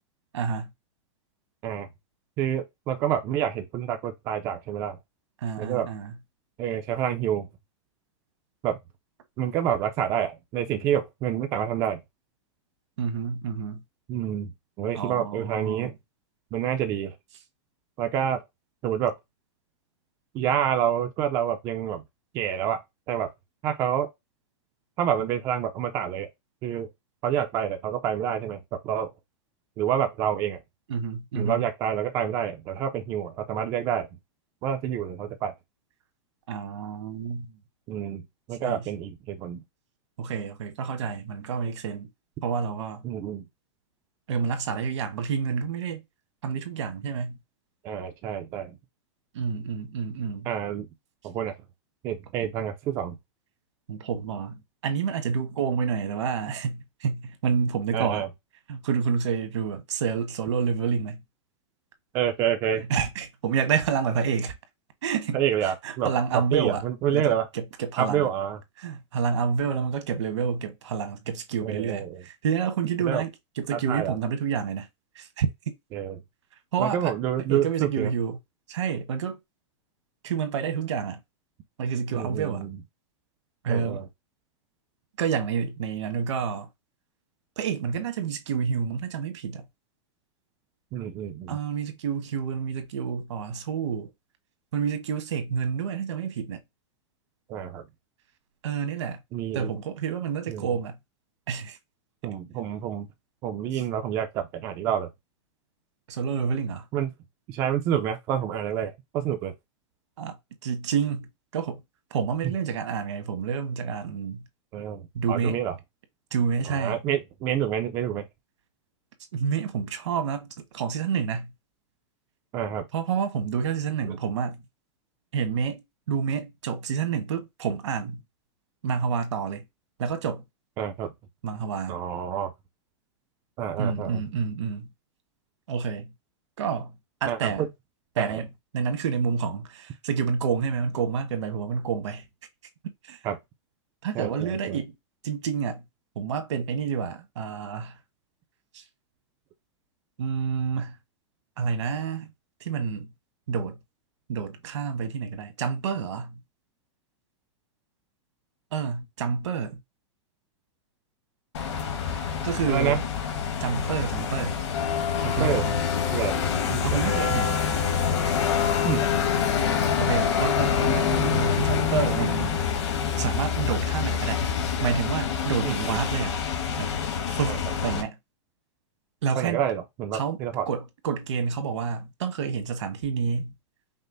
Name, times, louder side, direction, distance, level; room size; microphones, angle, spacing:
voice 1, 0.3-0.7 5.4-6.1 13.0-13.8 14.9-15.9 30.9-31.7 36.5-37.5 38.6-38.8 40.2-42.1 42.4-43.0 44.3-46.0 46.4-47.4 49.3-50.5 53.9-58.2 58.7-61.2 62.8-64.5 65.0-65.4 65.8-66.8 67.1-68.3 68.8-74.9 75.1-75.7 76.7-77.1 77.5-78.4 78.7-79.4 80.2-81.2 81.8-82.7 83.6-84.0 85.2-86.7 87.6-89.7 91.5-94.1 94.7-96.6 98.6-99.2 99.5-101.0 101.5-101.8 102.2-102.3 103.7-103.8 106.1-106.9 110.2-110.4 110.6-111.8 112.1-114.4 115.1-115.6 116.3-117.0 119.3-121.5 122.9-124.6 125.3-128.2 128.8-129.6 130.0-130.4 131.4-132.0 133.8-134.9 135.7-136.1 136.6-137.6 138.1-142.2 142.8-143.2 144.0-144.9 145.2-145.8 146.1-148.0 148.7-148.8 150.2-151.0 151.6-152.3 152.6-153.1 153.5-153.8 154.3-156.4 158.7-159.8 162.4-163.0 163.6-164.6 165.3-165.8 166.8-167.6 169.9-172.6 173.2-174.4 174.8-176.4 176.8-176.9 177.4-178.2 179.2-179.6 180.1-183.5, right 6 dB, 75° right, 1.3 m, -29 dB
voice 2, 2.4-5.0 5.6-5.9 6.6-7.5 8.6-8.8 9.4-12.0 14.1-14.5 14.8-15.9 16.5-17.1 18.0-18.4 18.8-19.1 20.3-22.0 22.3-22.8 23.1-23.3 23.6-24.1 25.0-26.3 26.6-26.9 27.2-29.1 29.8-30.6 31.3-34.1 34.6-35.5 37.9-39.6 43.0-43.4 47.8-48.8 50.4-50.9 51.2-51.6 52.0-53.2 57.9-58.3 62.1-62.9 65.3-67.5 68.0-68.6 71.6-72.2 73.0-73.2 73.7-74.1 75.9-76.2 76.8-78.1 82.1-82.8 83.7-84.1 90.9-91.6 97.5-97.8 99.3-99.7 100.5-100.7 102.2-103.1 103.4-105.1 106.9-107.1 107.5-109.5 114.7-115.0 115.3-115.7 116.6-118.3 122.5-122.8 124.0-124.2 130.8-131.1 131.9-132.5 133.6-134.2 137.3-137.7 138.2-138.4 143.2-143.4 144.1-144.8 162.7-163.0 165.2-165.6 166.1-166.4 166.7-167.0 168.8-169.1 175.6-176.0 177.5-177.6 179.3-180.6, right 10 dB, 20° right, 0.4 m, -28 dB
sound 1, 161.5-178.0, left 7 dB, 65° left, 1.5 m, -26 dB
5.4 x 2.0 x 3.9 m
supercardioid pair, 170°, 15 cm